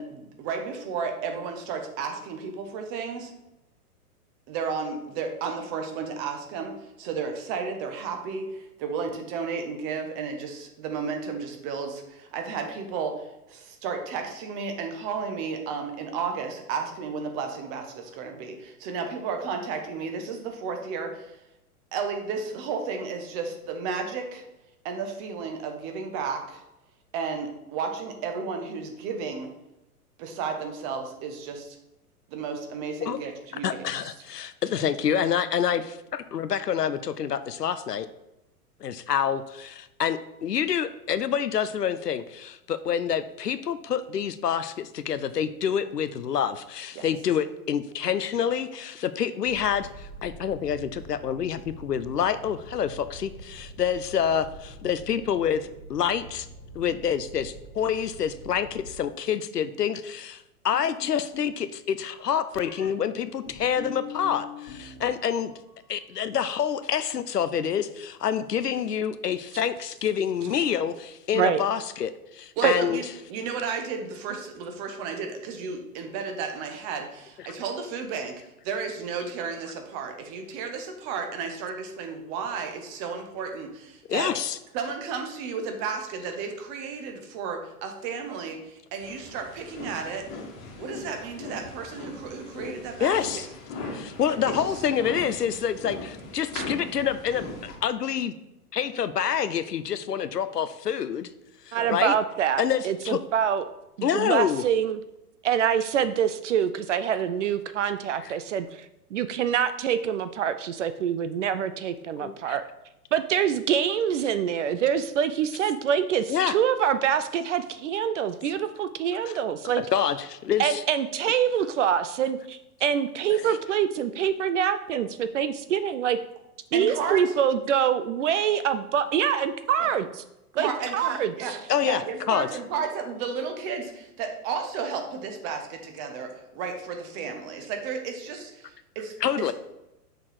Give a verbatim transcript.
right before everyone starts asking people for things, they're on, they're, I'm the first one to ask them. So they're excited, they're happy, they're willing to donate and give, and it just, the momentum just builds. I've had people start texting me and calling me um, in August, asking me when the Blessing Basket is going to be. So now people are contacting me. This is the fourth year. Ellie, this whole thing is just the magic and the feeling of giving back, and watching everyone who's giving beside themselves is just the most amazing oh. gift to community. Thank you. And I, and I, Rebecca and I were talking about this last night, is how, and you do, everybody does their own thing, but when the people put these baskets together, they do it with love. Yes. They do it intentionally. The pe we had, I, I don't think I even took that one. We have people with light. Oh, hello, Foxy. There's uh, there's people with lights. With there's there's toys. There's blankets. Some kids did things. I just think it's it's heartbreaking when people tear them apart, and and. It, the whole essence of it is, I'm giving you a Thanksgiving meal in right. a basket. Well, and you, you know what I did, the first well, the first one I did, because you embedded that in my head, I told the food bank, there is no tearing this apart. If you tear this apart, and I started explaining why it's so important. Yes. Someone comes to you with a basket that they've created for a family, and you start picking at it, what does that mean to that person who, who created that basket? Yes. Well, the whole thing of it is, is that it's like, just give it in a in an ugly paper bag if you just want to drop off food. Not right? about that. And it's about no. blessing. And I said this too, because I had a new contact. I said, you cannot take them apart. She's like, we would never take them apart. But there's games in there. There's, like you said, blankets. Yeah. Two of our basket had candles, beautiful candles. Like, oh God. And, and tablecloths and, and paper plates and paper napkins for Thanksgiving. Like, these people go way above. Yeah, and cards. Like Car and cards. Yeah. Oh, yeah, and cards. And cards that the little kids that also help put this basket together, right, for the families. Like, there, it's just, it's totally. It's,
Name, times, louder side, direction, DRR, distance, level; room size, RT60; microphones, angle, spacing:
voice 1, 0.0-3.3 4.5-21.3 21.9-24.4 24.8-26.6 27.1-29.5 30.2-31.8 32.3-33.8 46.9-47.1 65.0-65.1 72.6-73.0 73.3-84.3 84.7-90.3 90.8-93.4 94.3-94.6 101.7-102.0 123.4-123.5 126.7-127.3 129.8-129.9 130.5-131.5 131.8-139.1, right 5 dB, 35° right, 5 dB, 1.1 m, -33 dB
voice 2, 33.6-38.1 38.8-56.5 56.7-65.5 65.9-73.0 84.1-84.6 93.0-93.5 93.9-98.3 98.7-101.3 101.7-102.2 102.6-103.2 104.0-104.6 108.2-108.3 112.2-112.6 116.3-116.5 119.3-119.4 119.8-120.8 123.3-123.6 131.7-132.5 139.2-139.5, left 8 dB, 85° left, 12 dB, 0.6 m, -27 dB
sound 1, 49.4-59.0, right 2 dB, 10° left, 0.3 m, -45 dB
sound 2, 60.7-61.6 62.5-62.9 63.5-65.0 65.3-65.9, left 8 dB, 60° left, 1.7 m, -41 dB
sound 3, 89.0-97.8, left 3 dB, 35° left, 1.6 m, -39 dB
voice 3, 101.7-103.6 104.0-105.0 105.4-108.7 109.1-112.6 113.1-119.8 120.6-126.2 126.7-130.2 130.6-131.6, right 8 dB, 55° right, 12 dB, 0.5 m, -25 dB
6.4 x 4.1 x 4.8 m, 0.90 s
figure-of-eight pair, 110°, 46 cm